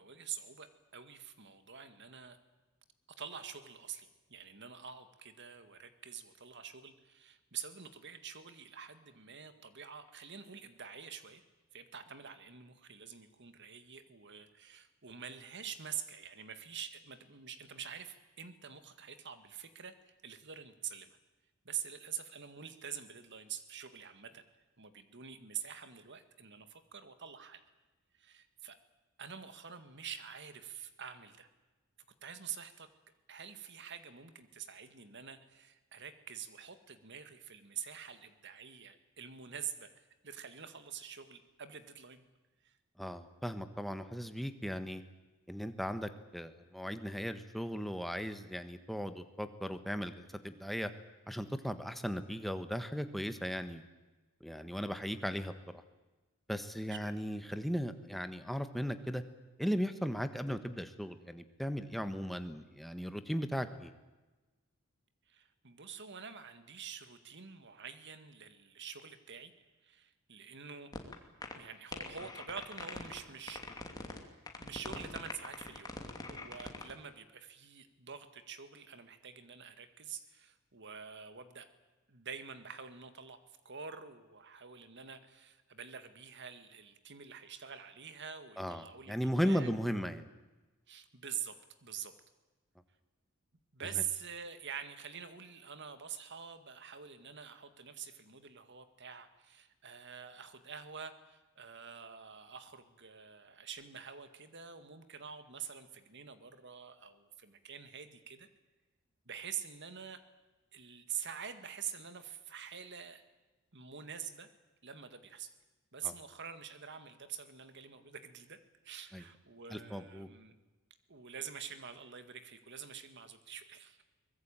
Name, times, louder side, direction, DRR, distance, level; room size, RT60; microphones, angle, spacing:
voice 1, 0.0-2.4 3.2-11.4 11.7-21.1 21.7-24.4 24.8-27.6 28.2-28.8 29.2-31.5 32.2-32.9 33.3-42.2 42.6-42.8 56.9-57.0 65.3-69.5 69.8-70.9 71.5-73.6 74.6-75.9 76.2-81.7 82.1-83.4 83.7-90.1 90.9-92.1 93.7-108.5 109.3-110.2 110.7-113.2 113.7-114.5 114.8-115.5 115.9-118.6 118.8-120.6 121.1-124.1, right 8 dB, 55° right, 10 dB, 2.0 m, -46 dB
voice 2, 43.0-45.0 45.5-50.9 51.3-53.9 54.4-55.5 56.5-59.2 59.6-63.9 88.6-90.3 116.0-116.1 119.1-119.2 119.7-120.3, equal, ahead, 9 dB, 1.4 m, -37 dB
sound 1, 70.9-71.1 71.4-71.5 71.9-73.2 73.5-74.2 74.5-76.9, left 2 dB, 20° left, 2.6 m, -42 dB
23.5 x 20.5 x 9.0 m, 1.2 s
head